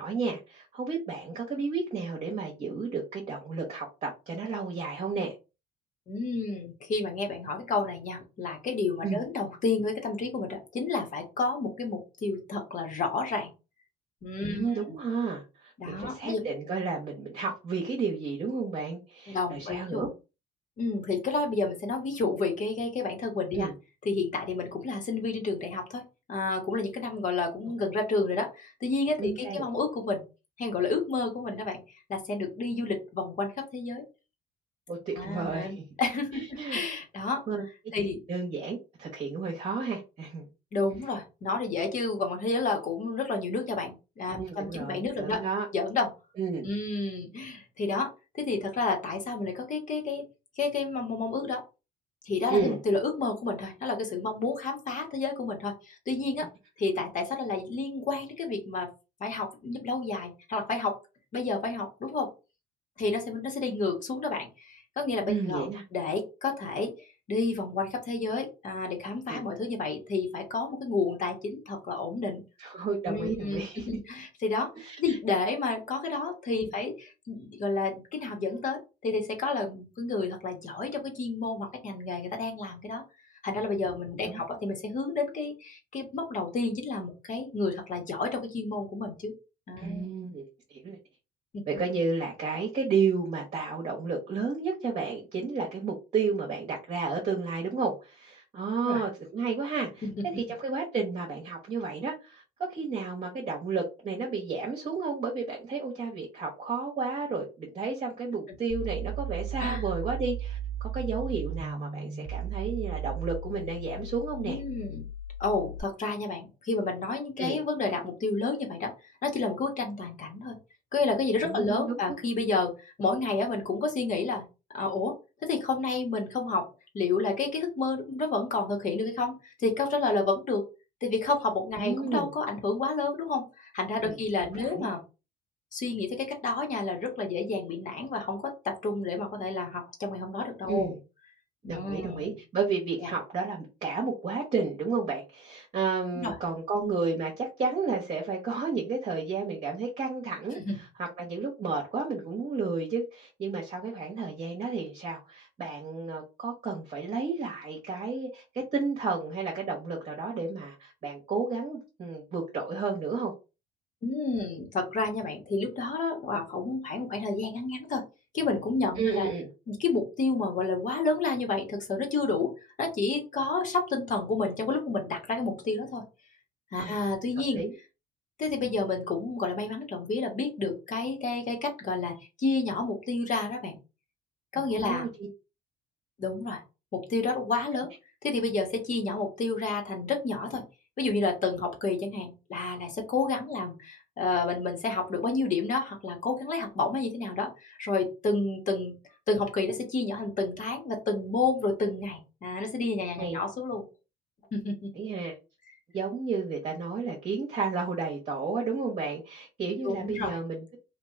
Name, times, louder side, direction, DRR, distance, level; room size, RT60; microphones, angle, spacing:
voice 1, 0.0-5.3 9.0-9.2 14.4-20.1 23.5-23.7 29.2-29.6 34.9-35.8 36.3-36.8 37.5-40.5 44.3-45.7 46.4-46.7 52.5-52.8 65.3-65.8 69.3-69.4 72.6-73.9 74.7-75.2 84.2-84.4 89.8-90.4 90.7-91.0 91.7-100.0 100.5-102.4 102.7-114.6 117.4-117.6 121.4-122.2 131.8-132.3 134.0-134.2 134.6-134.9 140.7-141.0 141.6-150.6 151.2-163.3 169.0-169.5 176.8-176.9 177.5-177.7 184.5-185.1 203.2-203.4 205.0-205.3 205.9-210.8, right 4 dB, 40° right, -2 dB, 1.1 m, -32 dB
voice 2, 6.1-13.5 14.2-14.6 15.8-16.5 19.3-20.1 20.8-23.7 24.0-26.0 26.3-30.2 30.6-31.8 32.1-34.0 35.2-37.4 37.9-38.2 40.7-45.4 45.7-46.1 46.6-50.2 50.5-51.6 52.2-56.5 56.8-58.9 59.2-60.9 61.3-62.3 63.0-65.6 65.9-72.4 73.1-74.7 75.0-83.0 83.4-89.3 89.7-90.1 91.5-91.6 98.8-99.0 100.0-100.1 109.6-109.9 114.5-115.0 115.4-118.9 119.2-120.5 120.9-124.4 124.7-125.1 125.4-126.7 126.9-130.6 131.0-135.0 135.7-140.9 141.6-142.4 146.1-146.4 150.5-150.8 164.0-168.0 168.3-169.3 169.7-172.5 172.8-176.0 176.7-177.6 178.4-183.8 184.5-185.1 186.2-186.6 186.9-187.9 188.2-190.6 191.0-198.9 199.3-203.8 204.5-204.9 209.8-210.4, left 3 dB, 50° left, 3 dB, 1.3 m, -30 dB
sound 1, 108.7-115.8, right 6 dB, 20° right, 0.7 m, -36 dB
2.9 x 2.5 x 3.6 m, 0.29 s
cardioid pair, 110°, 17 cm